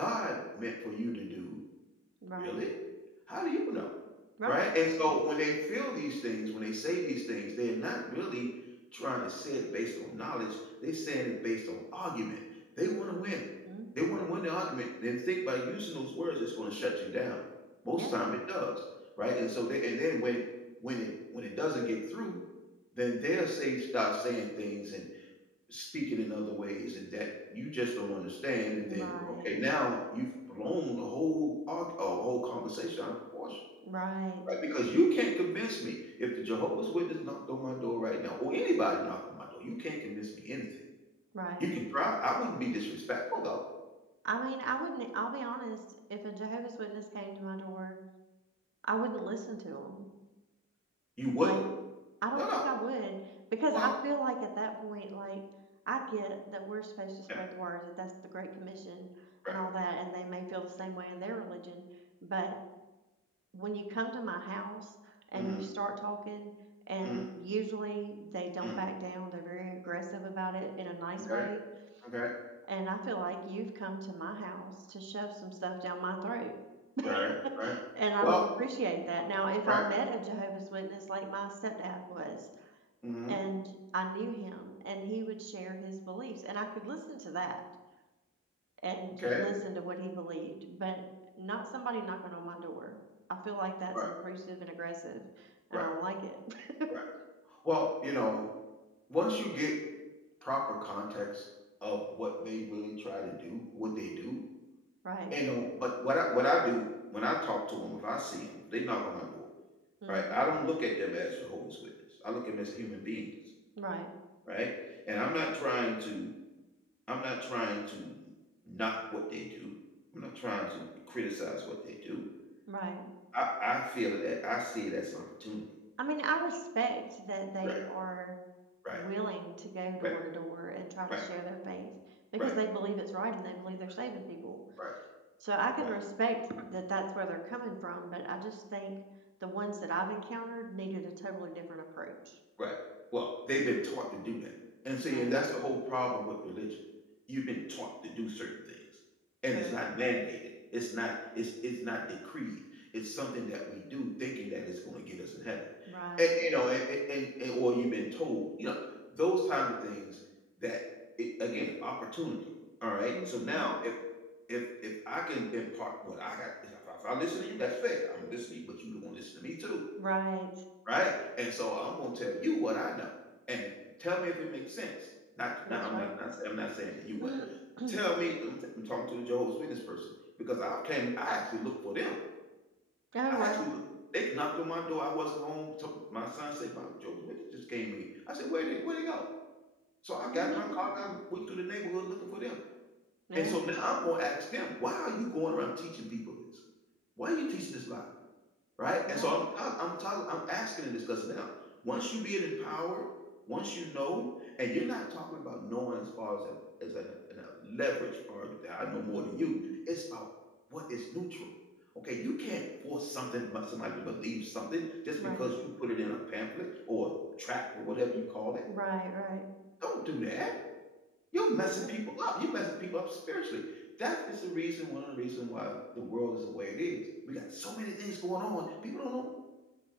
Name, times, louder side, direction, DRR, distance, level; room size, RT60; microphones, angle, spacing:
voice 1, 0.0-1.6 2.4-2.7 3.3-3.9 4.5-8.5 8.9-12.4 12.8-13.4 13.9-17.4 17.8-18.8 19.2-20.4 20.8-22.4 22.9-25.3 25.7-33.6 34.5-40.7 41.6-43.6 51.2-51.6 52.4-52.6 53.7-53.9 57.3-57.4 59.4-59.6 65.3-65.6 67.0-67.2 68.6-68.8 71.3-71.4 72.0-72.3 77.0-77.3 77.6-77.8 78.2-78.4 79.7-79.8 83.0-83.4 89.2-89.4 93.9-94.1 95.7-95.9 96.9-97.0 97.5-98.4 99.1-99.8 100.4-101.4 101.8-104.4 105.3-106.8 107.1-109.5 110.1-111.9 112.2-113.3 114.5-116.3 117.1-118.1 118.6-119.7 120.1-122.3 123.3-125.6 127.6-127.8 128.8-129.0 130.0-130.1 131.1-131.2 132.4-132.5 134.8-134.9 135.8-135.9 142.6-142.8 143.1-144.5 144.8-146.8 147.3-148.8 149.4-158.8 159.2-160.2 160.6-160.8 161.2-162.4 162.8-163.9 164.5-169.8 170.9-173.1 173.5-173.7 174.0-175.1 175.4-177.3 177.9-180.1 180.4-182.1 183.3-183.8 184.1-189.3 190.0-192.6 193.3-196.3 197.2-198.1 198.8-201.5 201.8-203.0 203.5-206.5 206.8-209.5 209.9-210.3 210.7-211.5 212.0-217.1 217.4-218.6 219.8-220.6 221.3-229.3, left 1 dB, 5° left, -4 dB, 1.2 m, -35 dB
voice 2, 2.2-2.6 4.4-4.7 13.1-13.3 13.6-13.9 18.0-18.2 28.9-29.5 33.8-34.4 41.3-41.7 44.2-45.8 46.1-48.0 48.9-50.1 51.4-51.6 52.2-53.3 53.6-55.4 55.9-59.1 59.5-61.8 62.2-62.6 63.5-66.5 66.9-71.6 72.7-76.5 77.0-77.3 77.6-82.4 83.3-87.6 88.8-91.0 91.4-93.0 93.3-96.9 105.0-105.3 110.0-110.4 113.8-114.1 122.7-123.1 126.0-128.3 128.9-131.9 132.3-134.6 135.4-138.9 139.4-142.4 145.0-145.3 149.5-149.7 155.9-156.3 163.1-163.7 170.0-170.5 175.7-176.1 177.2-177.5 177.8-178.0 183.1-183.7 190.2-190.8 193.3-193.6 199.1-199.3 209.1-209.5 215.2-215.5 218.7-219.5 221.7-221.9, right 3 dB, 60° right, 5 dB, 0.6 m, -37 dB
7.1 x 2.8 x 5.6 m, 1.1 s
head